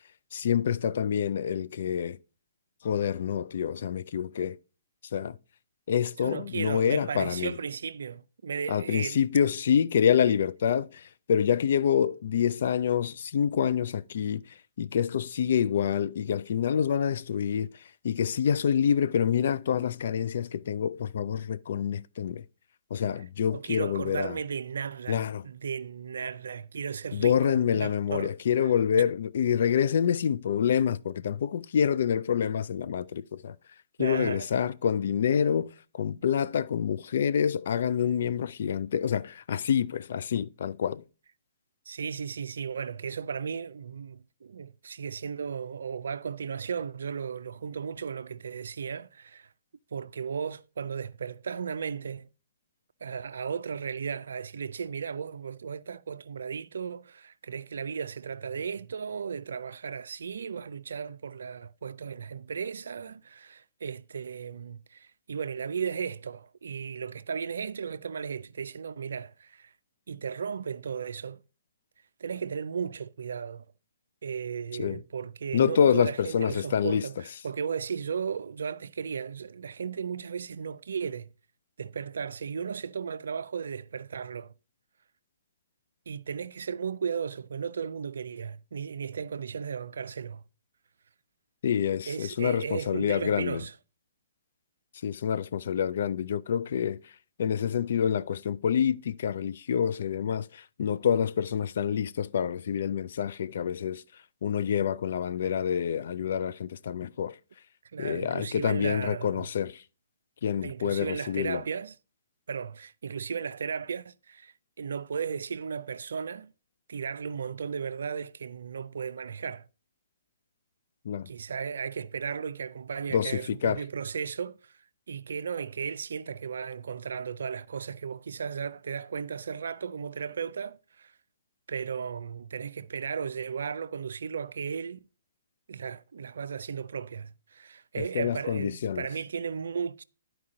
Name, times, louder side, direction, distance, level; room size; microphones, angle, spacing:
voice 1, 0.3-2.2 2.8-4.6 5.1-5.4 5.9-7.5 8.7-14.4 14.8-17.7 18.0-22.4 22.9-24.4 25.1-25.4 27.1-33.5 34.0-41.0 74.8-75.0 75.5-77.0 91.6-93.6 95.0-97.0 97.4-104.0 104.4-107.4 108.0-109.8 110.4-111.6 121.1-121.3 123.1-123.8 138.0-139.1, left 8 dB, 60° left, 0.4 m, -27 dB
voice 2, 6.2-9.2 10.3-10.4 23.5-27.4 27.7-28.3 34.0-34.5 41.9-49.5 49.9-52.3 53.0-69.7 70.1-71.4 72.2-73.6 74.2-81.3 81.8-84.5 86.1-90.4 92.1-93.7 107.9-109.5 110.6-111.9 112.5-116.5 116.9-119.7 121.3-124.7 125.1-131.1 131.7-135.0 135.7-140.0, right 6 dB, 70° right, 0.4 m, -35 dB
11.0 x 4.6 x 3.7 m
figure-of-eight pair, 130°, 0 cm